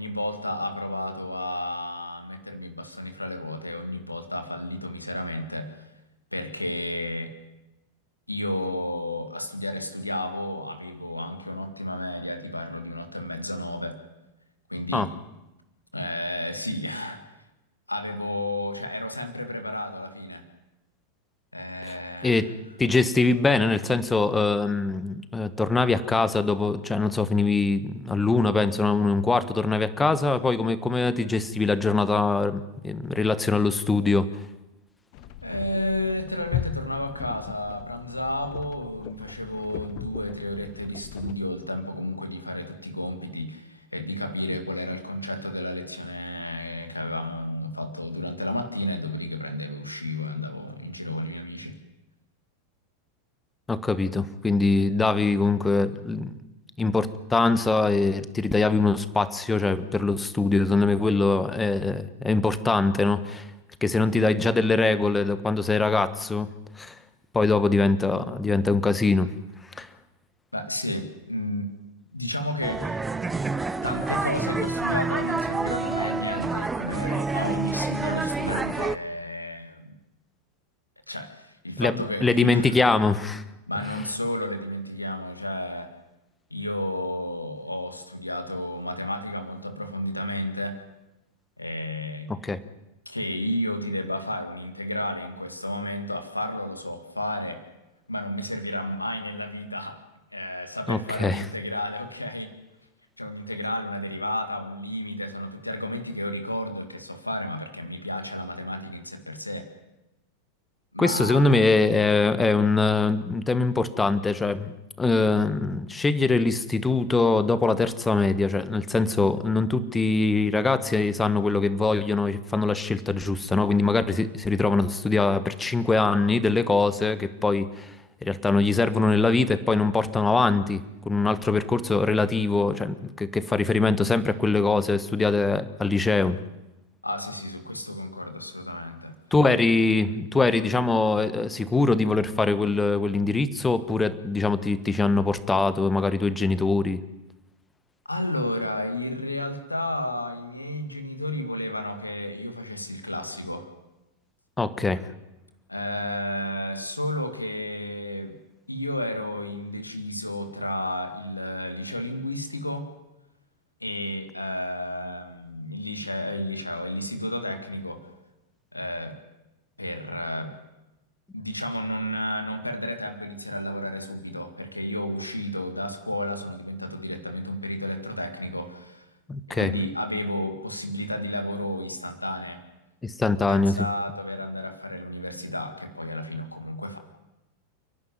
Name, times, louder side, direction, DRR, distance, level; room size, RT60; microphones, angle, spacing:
voice 1, 0.0-5.9 6.3-7.3 8.3-14.0 14.7-15.1 15.9-17.2 17.9-20.4 21.5-22.4 35.4-51.8 70.5-71.7 72.1-73.0 73.8-79.9 81.1-82.8 83.7-85.9 86.5-90.8 91.6-92.3 93.1-97.6 98.1-100.0 100.3-102.5 103.2-109.7 110.9-111.7 137.0-139.1 148.1-153.7 155.7-158.4 158.7-162.9 163.8-168.1 168.7-169.2 169.8-170.5 171.3-179.1 179.5-182.6 183.5-187.0, left 1 dB, 85° left, 9 dB, 2.0 m, -32 dB
voice 2, 22.8-34.3 53.7-56.4 56.8-63.5 63.8-66.5 66.8-66.9 67.3-69.3 69.8-69.9 81.8-83.4 92.4-92.6 100.9-101.4 111.0-127.9 128.2-136.4 139.3-147.0 154.6-155.1 179.3-179.7 183.0-183.8, left 3 dB, 10° left, 13 dB, 1.4 m, -23 dB
sound 1, 35.1-41.3, left 13 dB, 45° left, 1.1 m, -37 dB
sound 2, 72.6-79.0, right 3 dB, 10° right, 0.9 m, -28 dB
29.0 x 11.5 x 9.5 m, 0.98 s
figure-of-eight pair, 90°, 0 cm